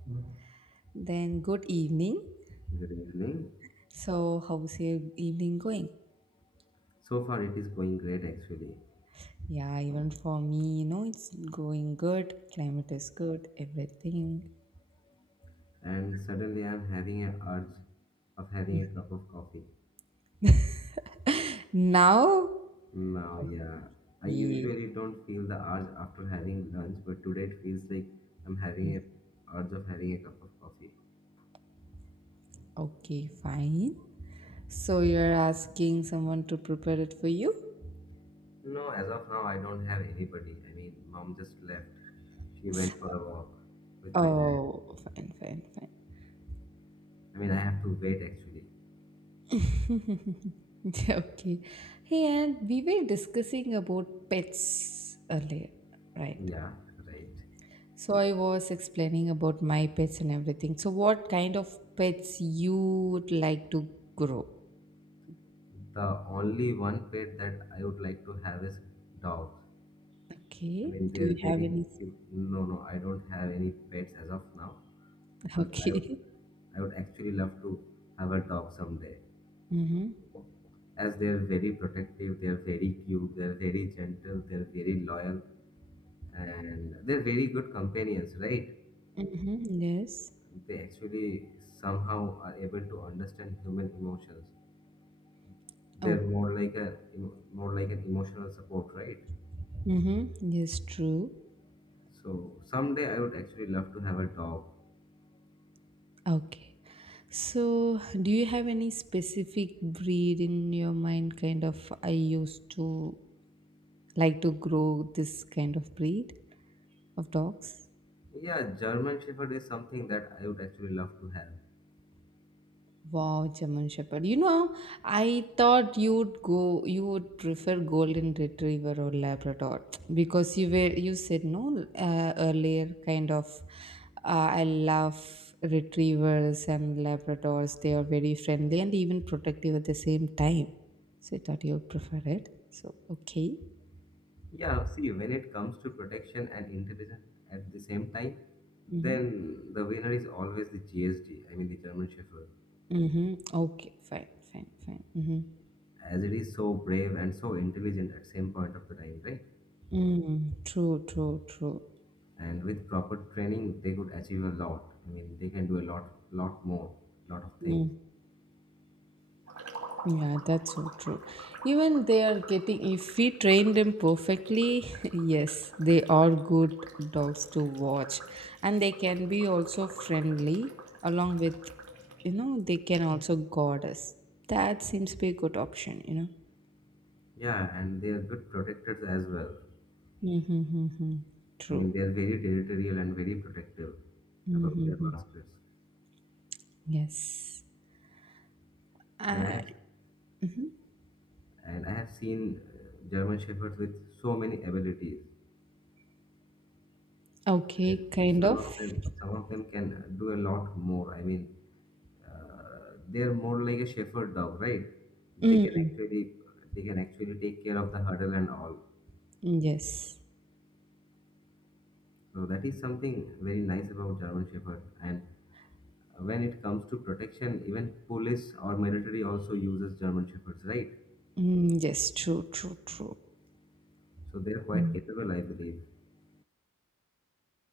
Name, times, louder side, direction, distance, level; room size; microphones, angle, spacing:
voice 1, 0.1-0.4 0.9-2.2 4.0-5.9 9.2-12.3 12.6-14.4 18.7-18.8 20.4-22.5 23.4-23.5 24.3-24.7 28.8-28.9 32.8-34.0 34.4-37.6 42.7-42.9 44.1-44.8 45.2-45.6 49.5-50.5 50.8-54.9 55.3-55.7 56.2-56.4 58.1-61.7 62.0-63.9 64.2-64.4 70.6-71.8 75.4-76.0 79.7-80.1 89.2-90.1 96.0-96.2 99.8-101.3 106.3-106.4 107.0-113.1 114.2-116.2 117.2-117.5 123.0-129.8 130.1-133.4 133.7-140.7 141.3-142.4 142.8-142.9 143.3-143.6 148.9-149.2 152.9-153.7 154.1-154.2 154.5-155.4 159.9-161.8 167.6-167.9 170.0-180.7 181.0-181.6 182.2-184.0 184.5-186.3 190.2-191.2 191.6-191.8 194.5-195.1 196.9-197.3 199.2-199.6 200.4-200.7 207.5-208.8 215.4-215.9 219.4-220.1 231.4-233.1 234.7-235.0, right 2 dB, 25° right, 0.9 m, -29 dB
voice 2, 2.7-3.5 7.1-8.8 15.8-17.7 18.4-19.7 22.9-23.9 24.2-28.1 28.5-29.0 29.5-30.4 30.6-30.9 38.1-44.6 45.9-49.4 50.9-51.0 56.1-57.5 65.7-68.8 69.2-69.6 70.8-71.7 72.0-74.8 75.5-76.0 76.7-77.8 78.2-79.2 80.3-80.5 81.0-85.5 86.3-88.7 90.5-91.5 91.8-94.4 96.0-99.2 102.2-104.7 118.3-121.5 144.5-147.2 147.5-148.4 148.9-152.5 156.0-159.4 162.4-166.9 167.3-167.9 187.4-189.6 191.7-194.0 194.5-195.4 199.3-199.7 201.6-205.2 207.8-208.0 208.4-211.5 212.2-214.9 215.4-216.4 216.8-218.8 222.3-225.2 226.1-230.9 234.3-235.8, left 2 dB, 20° left, 0.8 m, -35 dB
sound 1, 169.5-182.2 182.6-182.7 182.9-183.0, right 3 dB, 85° right, 4.8 m, -46 dB
25.5 x 15.5 x 8.8 m
head